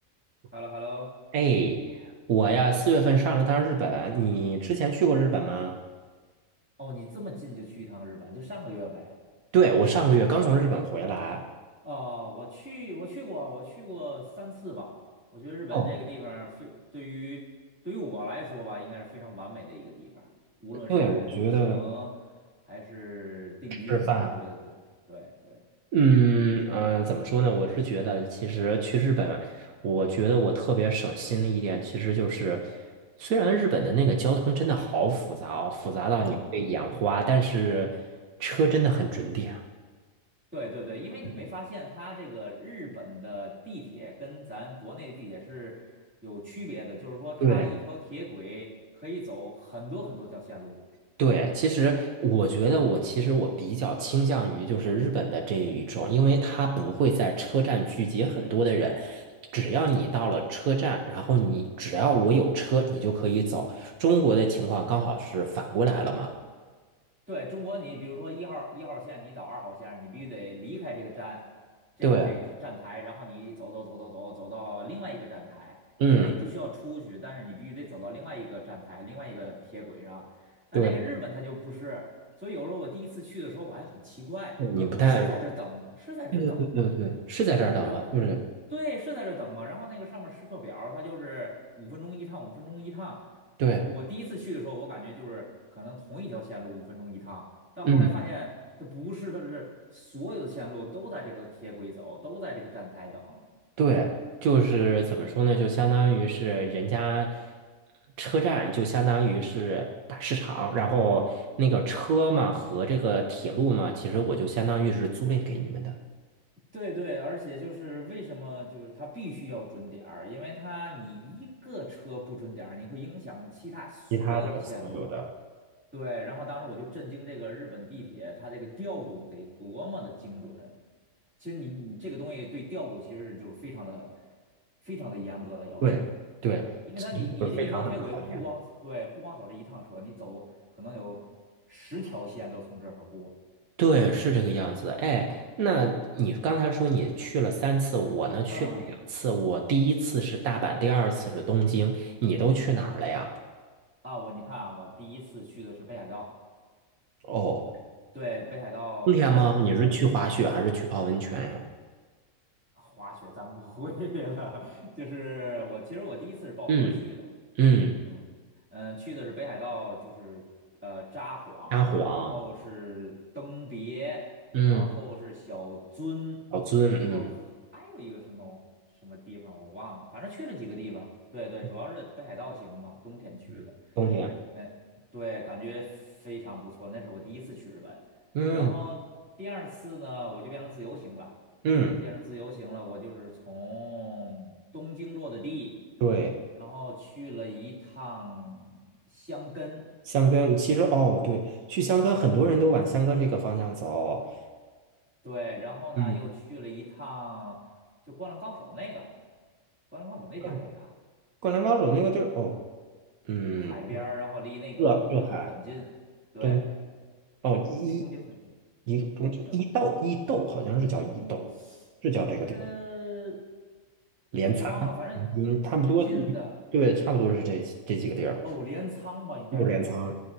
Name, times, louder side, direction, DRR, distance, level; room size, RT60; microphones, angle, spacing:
voice 1, 0.5-1.1 6.8-9.1 11.8-15.0 15.3-17.4 17.8-20.3 20.6-22.1 22.6-24.8 25.1-25.6 36.2-36.4 40.5-45.9 46.2-50.8 67.3-71.4 72.0-75.8 76.1-82.1 82.4-84.6 85.0-86.9 87.7-88.1 88.7-93.2 93.9-97.4 97.7-98.5 98.8-103.4 116.7-125.1 125.9-130.7 131.4-134.1 134.8-135.8 136.9-140.5 140.7-141.2 141.7-143.3 148.5-148.8 154.0-156.3 158.1-159.9 162.8-167.2 168.0-168.2 168.7-170.4 170.8-174.3 174.6-176.4 177.0-177.2 177.7-178.6 179.0-183.7 184.5-184.7 185.1-188.0 188.5-189.0 189.4-191.3 191.9-195.7 196.5-198.8 199.1-199.8 205.2-207.6 208.1-209.1 209.9-210.9 213.6-215.9 216.3-216.6 217.8-218.4 219.5-219.6 221.2-221.8 222.3-223.4 224.4-225.2 225.7-226.6 228.4-229.9, equal, 10° right, -7 dB, 2.3 m, -39 dB
voice 2, 1.3-2.0 2.3-5.8 9.5-11.5 15.7-15.9 20.9-21.8 23.9-24.3 25.9-32.8 33.2-38.0 38.4-39.6 47.4-47.7 51.2-59.2 59.5-66.4 72.0-72.3 76.0-76.3 80.7-80.9 84.6-85.3 86.3-88.4 93.6-93.9 97.8-98.1 103.8-107.5 108.2-116.0 124.1-124.6 124.9-125.3 135.8-136.1 136.4-136.8 137.2-137.9 143.8-148.7 149.1-153.4 157.2-157.7 159.1-161.7 166.7-167.0 167.6-168.0 171.7-172.4 174.5-174.9 176.5-177.3 184.0-184.4 188.3-188.7 191.6-192.0 196.0-196.4 200.1-204.4 206.0-206.2 210.4-210.6 211.4-212.6 213.3-213.8 214.8-215.5 216.4-216.6 217.4-218.0 218.9-221.4 222.0-222.7 224.3-224.7 225.2-226.2 226.7-228.4 229.5-230.2, right 5 dB, 85° right, 2 dB, 1.2 m, -25 dB
14.0 x 9.3 x 2.6 m, 1.4 s
omnidirectional pair, 1.4 m